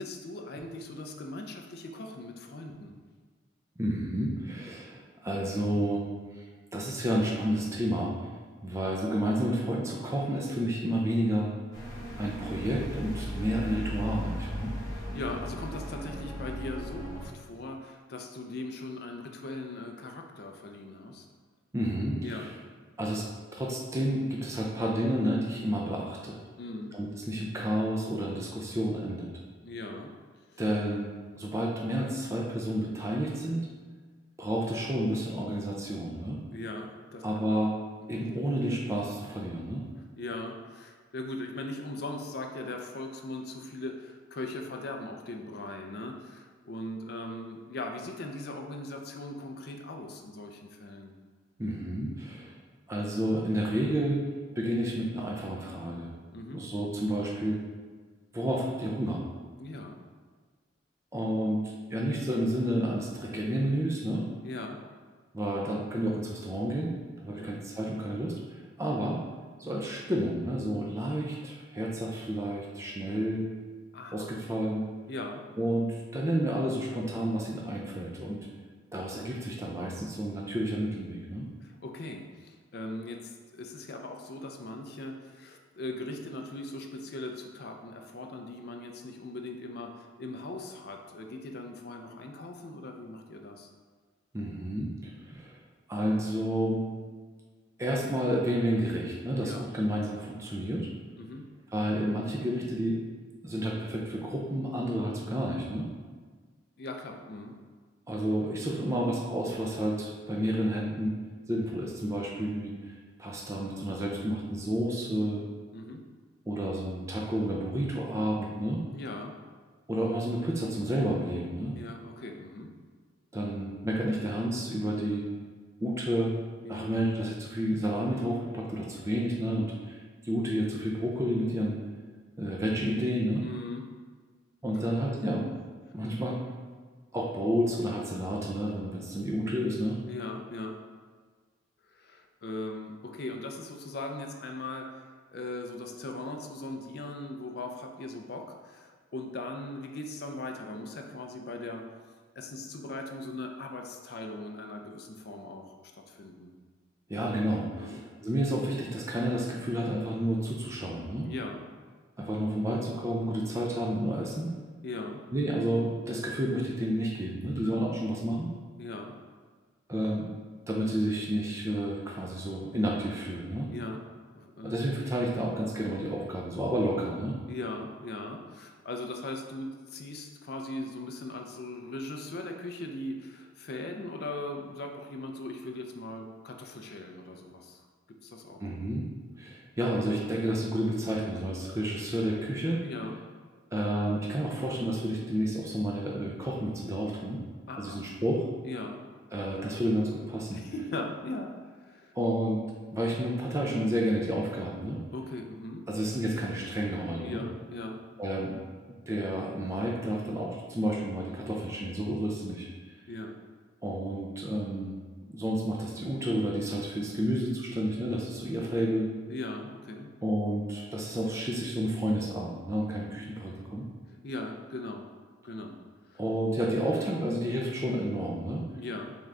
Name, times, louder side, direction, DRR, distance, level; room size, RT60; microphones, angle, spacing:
voice 1, 0.0-3.0 14.9-21.3 22.2-22.5 26.6-26.9 29.6-30.1 30.5-30.6 36.5-37.2 40.2-51.2 56.3-56.6 59.6-60.0 64.4-64.8 67.4-67.5 73.9-74.3 75.1-75.4 81.6-93.7 99.4-99.6 101.1-101.5 106.8-107.6 115.7-116.0 118.9-119.3 121.7-122.7 126.6-126.9 133.4-133.8 140.1-140.8 141.8-145.0 145.3-151.9 152.4-156.5 157.7-158.0 161.2-161.7 164.8-165.2 168.8-169.1 173.7-174.0 174.3-174.7 177.5-187.8 188.2-188.6 192.3-192.4 192.8-193.2 197.7-198.0 198.6-199.0 200.5-202.1 205.1-205.9 207.2-208.0 213.1-213.4 219.3-220.1 224.1-225.0 225.4-225.8 226.0-226.2 228.7-229.2, left 2 dB, 55° left, 3 dB, 0.4 m, -39 dB
voice 2, 3.8-6.0 6.3-6.4 6.7-8.3 8.6-11.5 12.2-14.7 21.7-22.5 23.0-23.3 23.5-26.4 26.9-29.3 30.6-31.1 31.4-33.7 34.4-36.4 37.2-37.7 38.1-39.9 51.6-52.5 52.9-54.2 54.6-56.1 56.5-57.6 58.3-59.2 61.1-64.3 65.3-69.2 69.6-73.4 74.1-74.8 75.6-78.5 78.9-81.5 94.3-95.5 95.9-96.8 97.8-100.9 101.7-103.0 103.4-105.9 108.1-111.1 111.5-115.4 116.5-118.9 119.9-121.8 123.3-125.2 125.8-126.3 126.7-131.8 132.4-133.4 134.6-135.5 135.9-136.4 137.1-140.0 157.1-161.3 162.2-164.6 165.3-168.5 169.9-170.3 170.7-173.7 174.6-177.4 188.6-189.0 189.4-192.8 193.7-197.4 197.8-198.4 199.3-200.6 202.1-202.6 202.9-205.0 205.9-207.4 208.2-208.6 209.1-212.7 213.8-215.0 215.3-219.1 220.2-223.9 226.2-228.7, equal, 15° right, -2 dB, 0.4 m, -30 dB
sound 1, 11.7-17.3, equal, 20° left, 0.9 m, -37 dB
3.8 x 3.5 x 3.3 m, 1.5 s
head